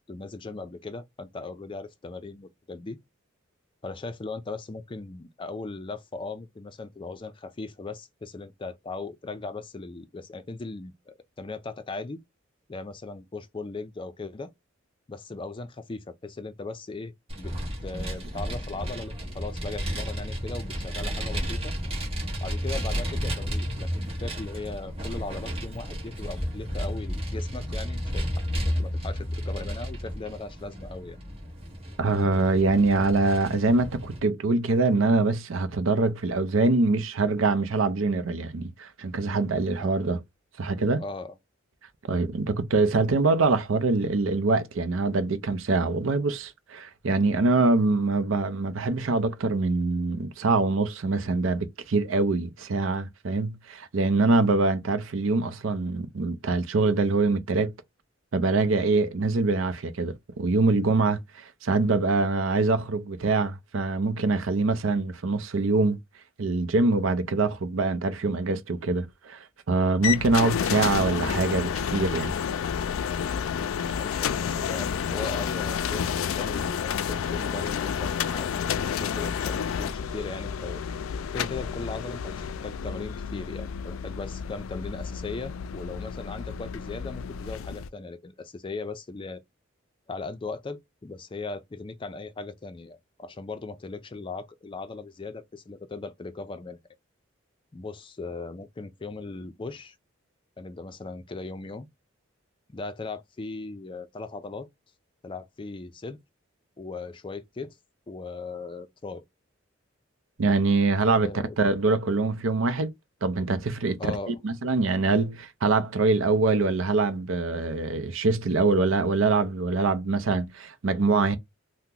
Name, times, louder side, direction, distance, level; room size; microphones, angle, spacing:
voice 1, 0.1-3.0 3.8-12.2 12.7-14.5 15.1-17.5 17.8-21.8 22.4-28.3 28.6-31.2 39.8-39.9 41.0-41.4 73.9-78.5 79.0-80.8 81.3-89.4 90.1-96.8 97.7-100.0 100.6-101.9 102.7-104.7 105.2-106.2 106.8-107.8 108.1-109.2 111.2-111.6 114.0-114.3, left 3 dB, 25° left, 0.4 m, -38 dB
Vehicle, 17.3-34.2, equal, 30° right, 1.2 m, -32 dB
voice 2, 32.0-40.2 40.6-41.0 42.1-57.7 58.3-66.0 66.4-72.3 110.4-112.9 113.2-121.4, right 3 dB, 70° right, 0.6 m, -24 dB
sound 1, 70.0-87.9, left 7 dB, 90° left, 0.4 m, -30 dB
2.8 x 2.1 x 3.7 m
head